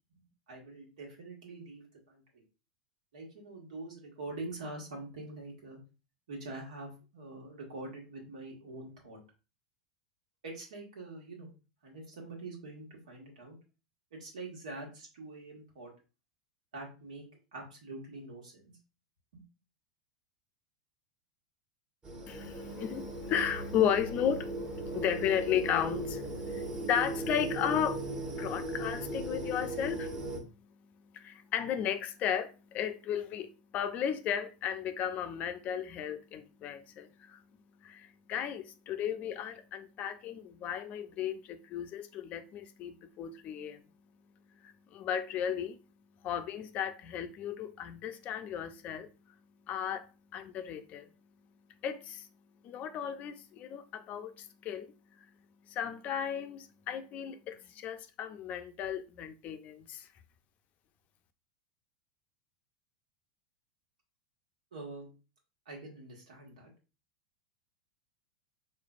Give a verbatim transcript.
I will definitely leave the country. Like, you know, those recordings are something like uh, which I have uh, recorded with my own thought. It's like, uh, you know, and if somebody is going to find it out, it's like Zad's two a m thought that make absolutely no sense. Voice note definitely counts. That's like a broadcasting with yourself. And the next step, it will be publish them and become a mental health influencer. Guys, today we are unpacking why my brain refuses to let me sleep before three a m. But really, hobbies that help you to understand yourself are underrated. It's not always, you know, about skill. Sometimes I feel it's just a mental maintenance. Uh, I can understand that.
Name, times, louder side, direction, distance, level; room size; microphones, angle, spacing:
voice 1, 0.5-2.4 3.1-5.8 6.3-9.2 10.4-11.5 11.8-13.5 14.1-15.9 16.7-17.2 17.5-18.8 19.3-19.4 64.7-65.1 65.6-66.7, right 2 dB, 80° right, 1.6 m, -45 dB
sound 1, 22.0-30.4, right 1 dB, 20° right, 1.1 m, -38 dB
voice 2, 22.3-60.1, left 9 dB, 45° left, 0.5 m, -35 dB
3.8 x 3.2 x 2.4 m
hypercardioid pair, 100°, 4 cm